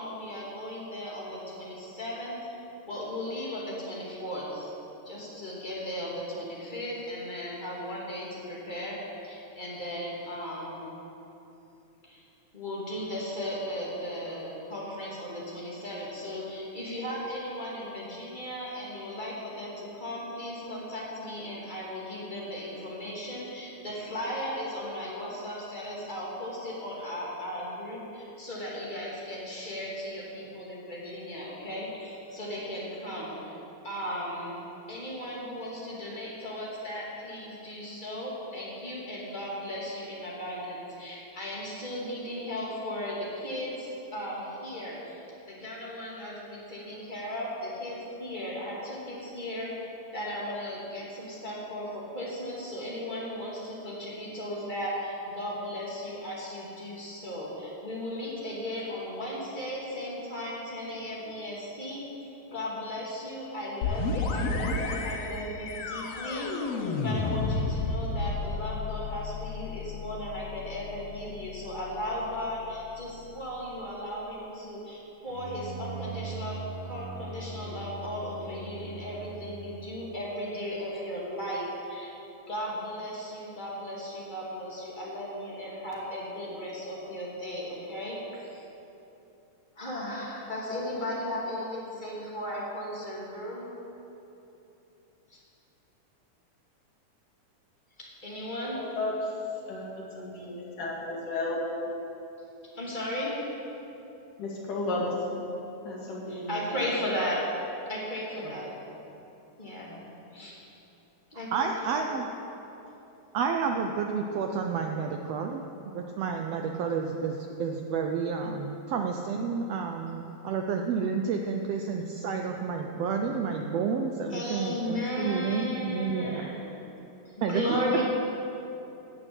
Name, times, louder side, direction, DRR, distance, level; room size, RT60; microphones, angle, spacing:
voice 1, 0.0-2.4 2.8-4.7 5.1-8.9 9.2-10.8 12.5-33.4 33.8-34.6 34.9-44.9 45.5-49.7 50.1-51.9 52.1-62.0 62.5-66.5 67.0-76.6 76.8-82.1 82.5-88.2 89.8-93.7 98.2-98.8 102.8-103.3 106.3-107.4 107.9-108.7 109.6-110.0 110.3-110.5 111.3-111.7 112.0-112.2 124.3-126.7 127.4-128.1, equal, 15° left, -6 dB, 2.7 m, -36 dB
sound 1, 63.8-73.4, left 3 dB, 65° left, 1.9 m, -33 dB
Bowed string instrument, 75.2-80.2, right 3 dB, 40° right, 4.5 m, -40 dB
voice 2, 98.7-99.3 99.7-99.8 100.2-101.6 104.4-105.1 105.8-106.8 109.9-110.0, left 2 dB, 85° left, -4 dB, 3.9 m, -33 dB
voice 3, 111.5-112.3 113.3-115.6 115.9-126.5 127.4-128.1, right 5 dB, 75° right, 3 dB, 1.5 m, -30 dB
14.0 x 6.8 x 9.0 m, 2.9 s
omnidirectional pair, 3.6 m